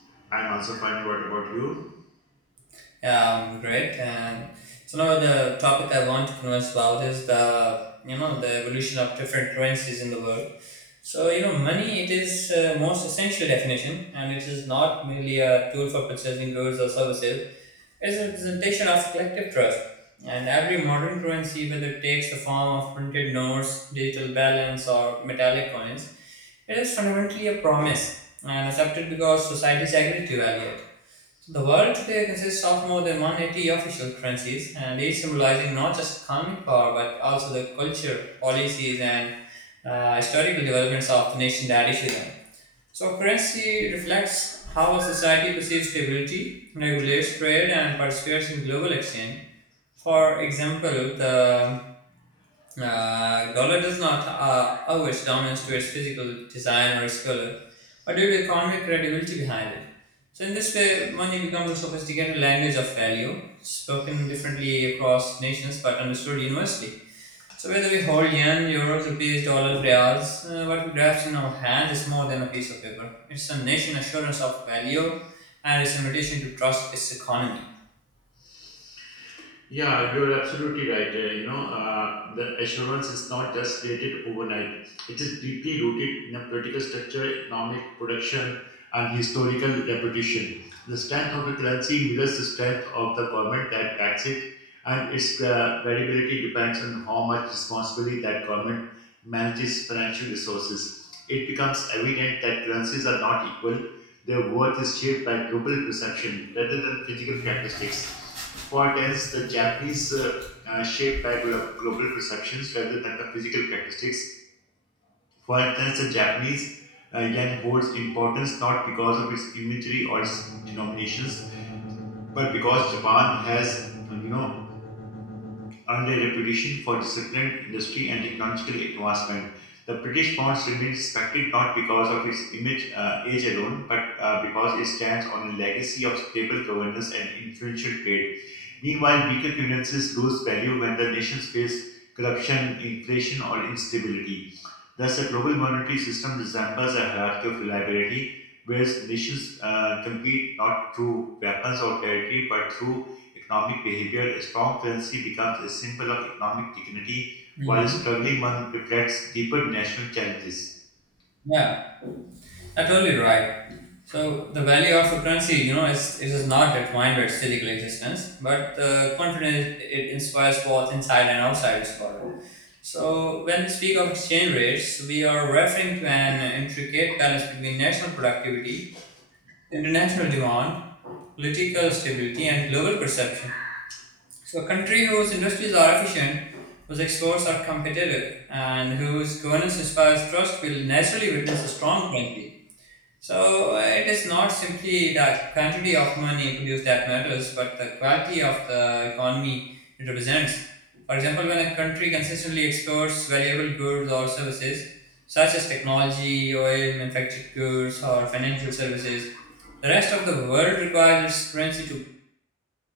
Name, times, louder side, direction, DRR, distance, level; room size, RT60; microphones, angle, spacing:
voice 1, 0.3-1.9 78.5-94.4 94.8-98.8 99.2-103.9 104.3-114.2 115.5-116.7 117.1-120.4 120.7-121.8 122.3-124.6 125.9-141.8 142.2-144.7 145.0-148.3 148.7-157.2 157.7-160.7 176.3-176.4 178.9-179.0 191.5-191.8 209.7-209.8, equal, 25° left, -3 dB, 0.4 m, -27 dB
voice 2, 3.0-17.4 18.0-19.8 20.2-28.1 28.4-30.8 31.5-42.3 42.9-49.4 50.0-51.8 52.8-57.5 58.1-59.8 60.4-63.4 63.6-66.9 67.2-67.3 67.6-75.2 75.6-77.6 157.6-158.3 161.4-161.8 162.0-178.8 179.7-180.8 181.0-183.8 184.5-192.5 193.3-199.6 200.0-200.6 201.1-204.8 205.3-209.3 209.8-212.0, right 1 dB, 85° right, -1 dB, 0.7 m, -24 dB
sound 1, 107.3-112.2, equal, 35° right, 0.7 m, -41 dB
sound 2, 120.2-125.7, equal, 80° left, 0.5 m, -38 dB
2.5 x 2.2 x 2.7 m, 0.71 s
head